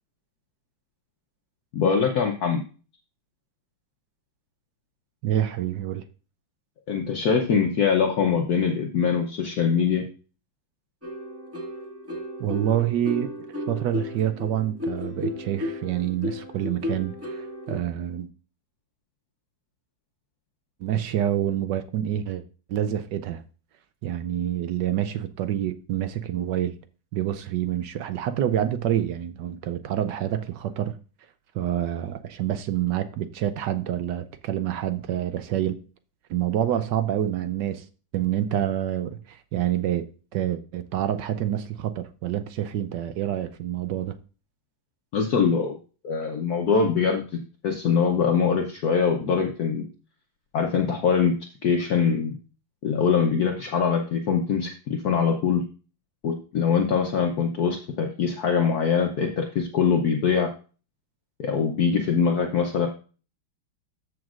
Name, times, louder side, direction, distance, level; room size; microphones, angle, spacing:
voice 1, 1.7-2.6 6.9-10.1 45.1-45.7 46.0-47.2 47.6-49.8 50.5-51.3 51.6-52.3 52.8-55.6 56.2-60.5 61.4-62.9, left 6 dB, 60° left, 1.2 m, -23 dB
voice 2, 5.2-6.0 12.4-18.3 20.8-22.4 22.7-23.4 24.0-26.7 27.1-31.0 31.5-35.8 36.3-37.8 38.1-40.1 40.3-44.2, right 11 dB, 75° right, 1.1 m, -27 dB
sound 1, 11.0-17.8, left 1 dB, 10° right, 1.4 m, -34 dB
13.5 x 6.2 x 2.5 m
omnidirectional pair, 2.2 m